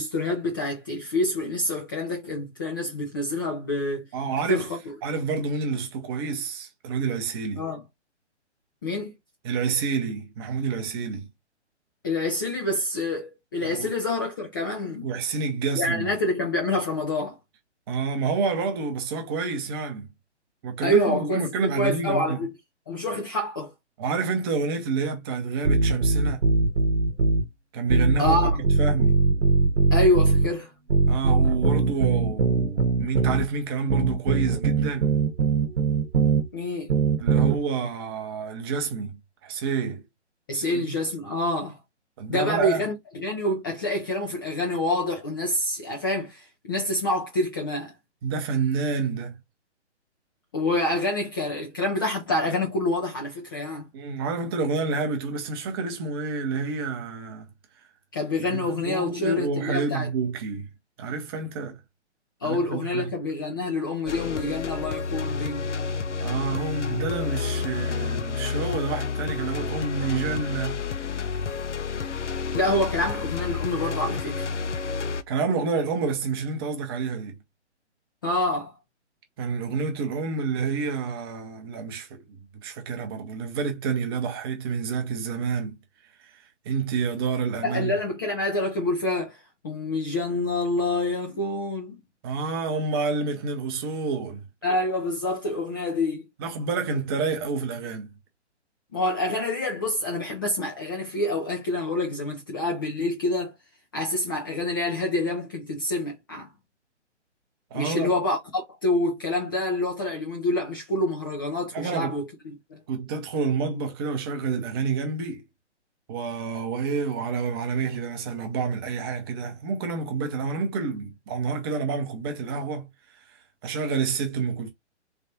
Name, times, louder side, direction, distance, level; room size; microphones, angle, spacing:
voice 1, 0.0-4.1 4.5-4.9 7.6-7.8 8.8-9.1 12.0-15.1 15.7-17.4 20.8-22.5 22.9-23.7 28.2-28.5 29.9-30.7 36.5-36.9 40.5-41.8 42.3-47.9 50.5-53.9 58.1-60.1 62.4-65.6 72.5-74.5 78.2-78.7 87.6-92.0 94.6-96.2 98.9-103.5 103.9-106.5 107.7-112.8, left 1 dB, 20° left, 0.5 m, -27 dB
voice 2, 4.1-4.7 5.0-7.6 9.4-11.3 13.6-13.9 15.0-16.1 17.9-20.1 20.6-22.4 24.0-26.5 27.7-29.2 31.1-35.2 37.2-39.2 39.4-40.0 40.5-40.9 42.2-42.8 48.2-49.4 53.9-57.5 58.4-60.7 61.0-61.8 62.4-63.1 66.2-70.8 75.3-77.3 79.4-85.8 86.2-87.9 92.2-94.4 96.4-98.1 107.7-108.1 111.7-112.1 112.9-115.4 116.1-122.9 123.6-124.7, right 4 dB, 20° right, 0.7 m, -28 dB
sound 1, 25.6-27.5 27.9-30.5 30.9-33.5 33.9-36.4 36.9-37.6, right 4 dB, 65° right, 1.0 m, -21 dB
sound 2, 64.1-75.2, left 5 dB, 80° left, 0.6 m, -30 dB
3.4 x 3.2 x 2.7 m
figure-of-eight pair, 135°, 35 cm